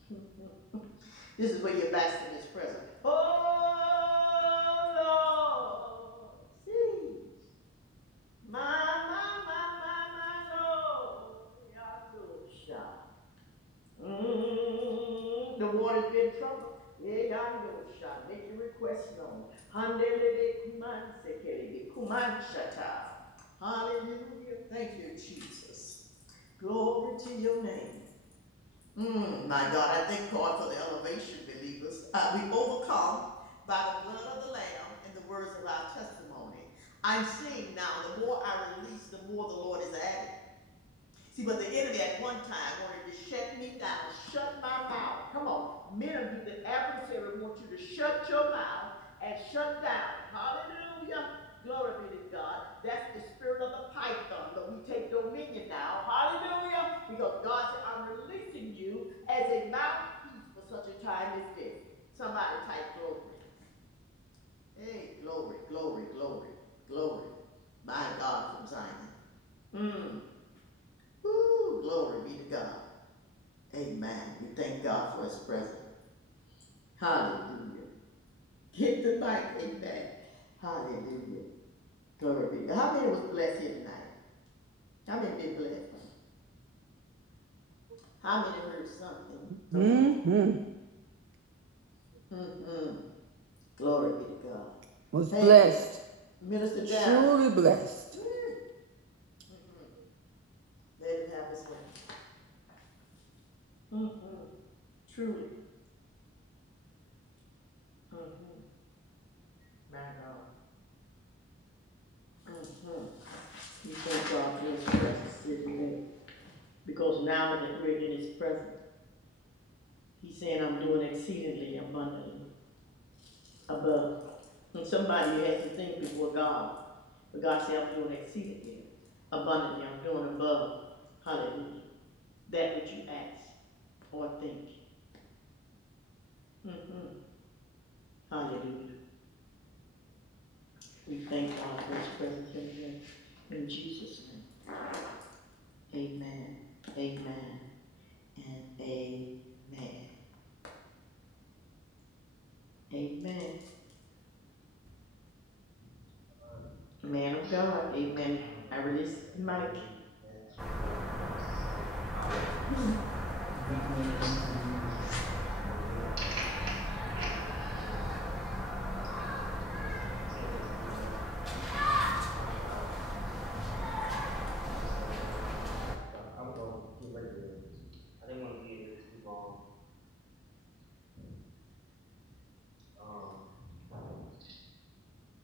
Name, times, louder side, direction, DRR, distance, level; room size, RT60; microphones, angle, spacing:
voice 1, 0.1-7.3 8.4-12.9 14.0-16.7 17.0-19.4 19.7-23.1 23.6-25.9 26.3-28.1 29.0-33.3 33.7-40.3 41.3-45.6 45.9-48.9 49.2-51.3 51.6-59.0 59.3-60.4 60.7-61.7 62.2-63.4 64.8-66.5 66.9-67.3 67.8-69.1 69.7-70.2 71.2-72.8 73.7-75.8 77.0-77.8 78.7-80.1 80.6-81.4 82.2-84.0 85.1-86.1 88.2-90.2 92.3-93.0 93.8-94.7 95.3-95.7 96.4-97.3 98.1-98.5 99.5-99.9 101.0-102.2 103.9-104.5 105.1-105.5 108.1-108.7 109.9-110.4 112.5-116.5 116.9-118.7 120.2-122.5 123.7-124.2 124.7-126.7 127.3-128.8 129.3-130.7 131.2-131.8 132.5-133.3 134.1-134.6 136.6-137.2 138.3-138.9 141.1-143.1 143.5-145.2 145.9-146.6 146.9-147.7 148.4-149.3 149.6-150.1 152.9-153.5 157.0-158.4 158.7-159.8 162.2-163.0 164.2-164.7 165.0-165.2 175.8-176.6, left 1 dB, 70° left, -3 dB, 1.0 m, -34 dB
voice 2, 89.7-90.6 95.1-95.7 97.1-97.9, right 7 dB, 75° right, 6 dB, 0.3 m, -22 dB
voice 3, 156.4-156.8 157.4-157.6 158.3-158.9 159.3-159.8 160.2-160.4 160.8-162.7 163.0-164.2 164.8-168.3 169.6-169.9 170.3-171.1 172.3-172.9 174.7-177.9 178.2-179.5 181.2-181.3 183.0-183.4 183.7-184.6, equal, 30° right, -7 dB, 2.2 m, -44 dB
sound 1, 160.6-176.0, equal, ahead, 0.5 m, -35 dB
13.0 x 4.4 x 2.2 m, 1.1 s
head